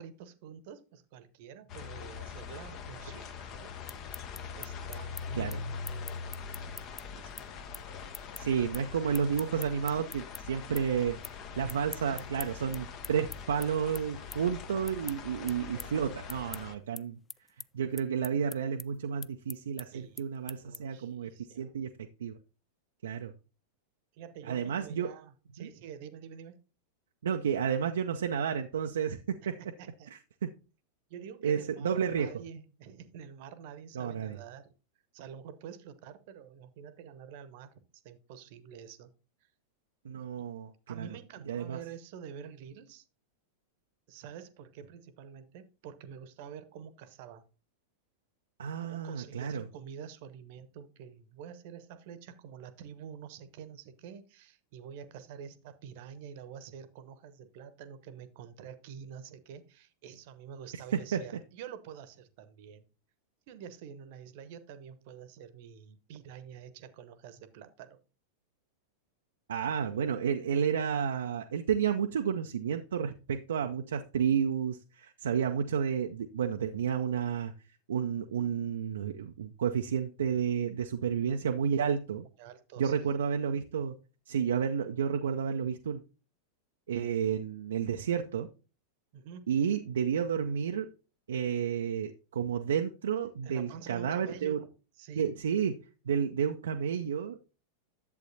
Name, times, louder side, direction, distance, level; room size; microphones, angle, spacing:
voice 1, 0.0-3.7 4.5-6.4 6.9-7.3 11.6-11.7 12.1-12.5 15.4-15.9 19.9-20.3 20.6-21.8 24.1-26.6 29.4-30.1 31.1-34.7 35.1-39.1 39.4-39.5 40.1-40.3 40.9-43.1 44.1-47.4 48.8-62.9 63.5-68.0 82.4-83.0 89.1-89.5 93.4-95.3, right 8 dB, 50° right, 0.9 m, -48 dB
sound 1, 1.7-16.8, left 6 dB, 35° left, 0.9 m, -43 dB
sound 2, 3.7-10.4 10.8-11.4 11.7-21.1, left 5 dB, 15° left, 0.3 m, -45 dB
voice 2, 8.4-17.2 17.7-21.3 21.6-22.4 23.0-23.3 24.5-25.1 25.6-25.7 27.2-29.6 30.4-30.5 31.4-32.3 33.9-34.4 40.0-41.1 41.5-41.8 48.6-49.7 61.1-61.2 69.5-77.5 77.9-82.2 82.8-84.0 84.3-86.0 86.9-88.5 89.5-90.9 91.3-94.6 95.2-95.8 96.1-97.4, right 7 dB, 65° right, 0.5 m, -31 dB
11.0 x 7.8 x 2.8 m
figure-of-eight pair, 90°, 0 cm